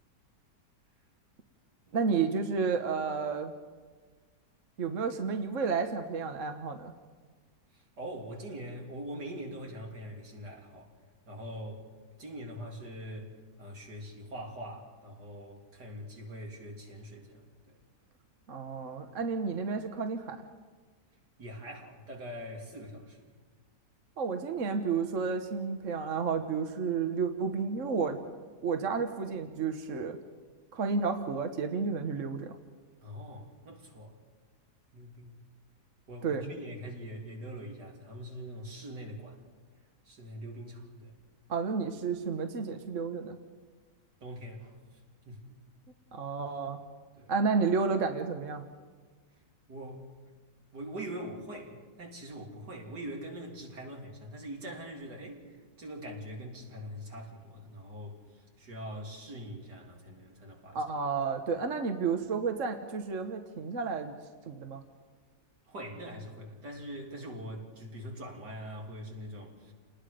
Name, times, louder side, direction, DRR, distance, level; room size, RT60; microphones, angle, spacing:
voice 1, 1.9-3.5 4.8-6.9 18.5-20.4 24.2-28.2 28.6-30.2 30.7-32.5 36.2-36.5 41.5-43.4 46.1-46.8 47.3-48.6 60.7-64.1 64.5-64.8, right 5 dB, 50° right, 6 dB, 1.4 m, -31 dB
voice 2, 7.7-10.9 11.3-11.9 12.2-13.3 13.6-17.8 21.4-23.4 33.0-34.2 34.9-35.4 36.1-39.4 40.0-41.2 44.2-45.0 45.3-45.4 47.2-47.3 49.7-50.0 50.7-60.8 65.7-69.7, equal, 75° right, 0 dB, 3.8 m, -43 dB
29.0 x 19.5 x 5.1 m, 1.4 s
omnidirectional pair, 1.8 m